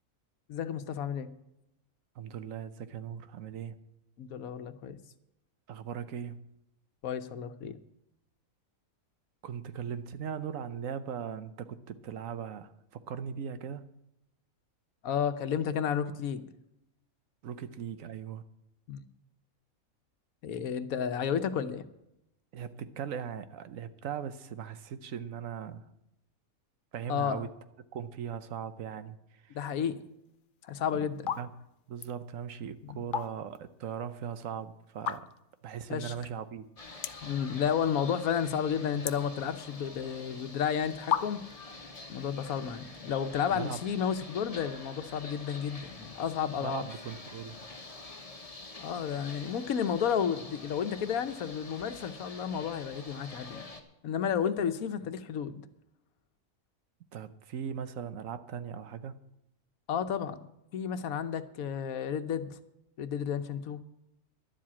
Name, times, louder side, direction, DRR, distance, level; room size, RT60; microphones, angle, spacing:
voice 1, 0.5-1.3 4.2-5.0 7.0-7.8 15.0-16.5 18.9-19.0 20.4-21.9 27.1-27.5 29.5-30.0 30.6-31.3 32.8-33.0 35.9-36.2 37.2-41.5 42.1-46.8 48.8-53.7 54.0-55.6 59.9-62.6 63.0-63.8, left 8 dB, 85° left, 10 dB, 1.3 m, -32 dB
voice 2, 2.2-3.7 5.7-6.5 9.4-13.8 17.4-18.4 22.5-25.9 26.9-27.5 27.9-29.2 29.4-29.6 30.9-31.0 31.4-31.5 31.9-35.3 35.6-36.6 43.5-43.8 46.6-47.6 57.1-59.2, right 8 dB, 70° right, 12 dB, 1.1 m, -39 dB
sound 1, 30.4-30.7 31.1-31.5 31.8-32.1 32.9-33.6 34.0-34.1 34.9-35.5 36.0-36.1 36.3-36.4 37.0-37.4 37.7-38.2 38.5-39.9 40.6-40.7 41.1-41.6, left 9 dB, 65° left, 0.5 m, -33 dB
sound 2, 36.8-53.8, left 3 dB, 25° left, 1.3 m, -47 dB
11.5 x 7.6 x 8.5 m, 0.83 s
omnidirectional pair, 1.5 m